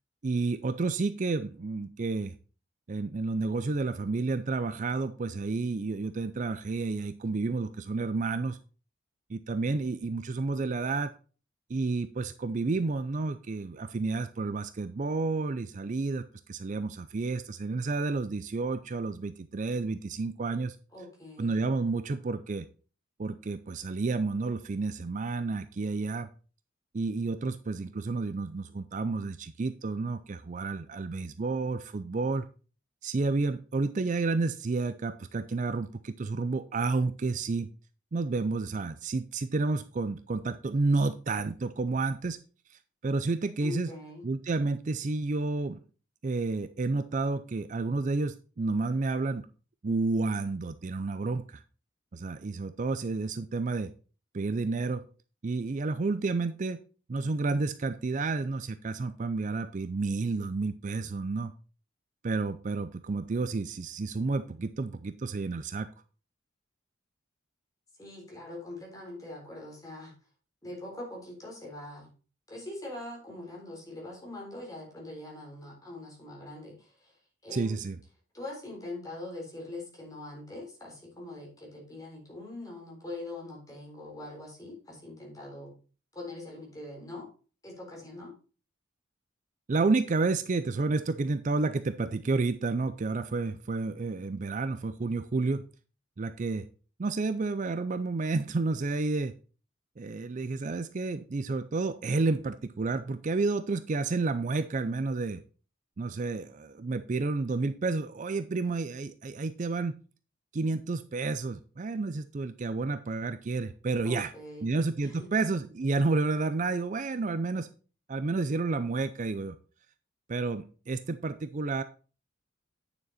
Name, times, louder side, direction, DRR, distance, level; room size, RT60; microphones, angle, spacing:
voice 1, 0.2-2.3 2.9-8.6 9.3-11.1 11.7-20.8 21.4-22.7 23.2-26.3 26.9-32.5 33.0-37.7 38.1-42.4 42.7-43.9 44.2-45.8 46.2-49.4 49.8-51.6 52.1-53.9 54.3-55.0 55.4-56.8 57.1-61.5 62.2-65.9 77.5-78.0 89.7-95.6 96.2-96.7 97.0-99.3 100.0-105.4 106.0-110.0 110.5-114.3 114.6-117.7 118.1-119.6 120.3-121.8, right 3 dB, 40° right, 12 dB, 0.4 m, -30 dB
voice 2, 20.9-21.7 43.6-44.2 68.0-70.1 70.6-72.1 72.5-77.8 78.3-85.7 86.1-87.3 87.6-88.3 114.0-114.7 115.0-115.3, left 2 dB, 20° left, -1 dB, 3.7 m, -43 dB
9.2 x 6.8 x 4.1 m, 0.37 s
head